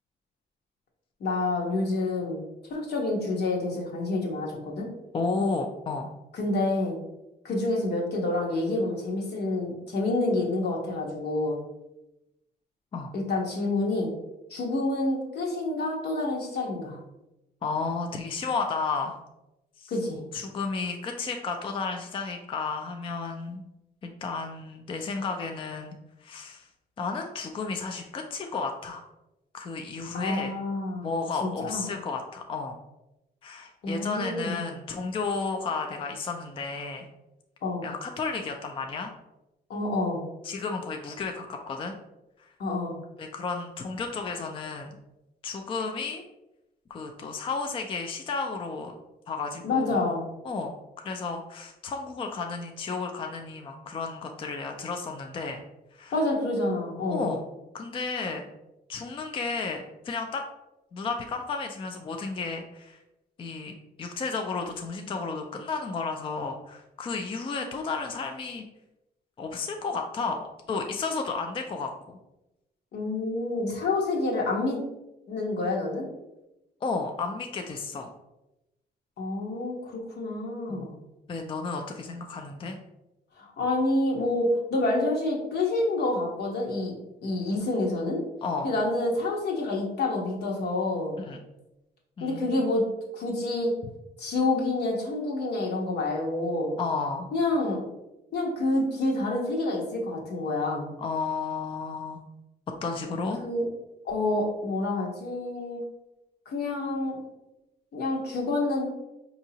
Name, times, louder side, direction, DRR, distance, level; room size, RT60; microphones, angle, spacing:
voice 1, 1.2-2.4 2.7-4.9 6.3-7.0 7.4-11.6 13.1-14.1 14.5-17.0 19.9-20.2 30.1-31.1 31.4-31.9 33.8-34.7 37.6-37.9 39.7-40.2 42.6-43.0 49.6-50.2 56.1-57.3 72.9-74.8 75.3-76.1 79.2-80.9 83.4-86.9 87.2-88.2 88.6-91.2 92.2-92.9 93.1-93.7 94.2-96.8 97.3-97.8 98.3-100.9 103.4-103.7 104.0-105.8 106.5-107.2 107.9-108.9, left 2 dB, 80° left, -1 dB, 1.0 m, -28 dB
voice 2, 5.1-6.1 12.9-13.1 17.6-19.2 19.8-19.9 20.3-23.6 24.0-25.9 26.2-26.7 27.0-29.0 29.5-30.6 31.0-32.8 33.4-37.1 37.8-39.1 40.4-41.9 42.4-42.5 43.2-44.9 45.4-46.2 46.9-48.9 49.3-50.0 50.4-50.7 51.0-55.6 56.0-56.1 57.1-57.4 57.7-58.5 58.9-60.4 60.9-63.0 63.4-63.7 64.0-68.6 69.4-72.2 76.8-78.1 80.7-80.9 81.3-82.8 88.4-88.7 91.2-91.4 92.2-92.6 96.8-97.3 101.0-102.2 102.8-103.4, left 4 dB, 30° left, 4 dB, 0.4 m, -32 dB
4.8 x 2.7 x 2.8 m, 0.93 s
cardioid pair, 125°, 17 cm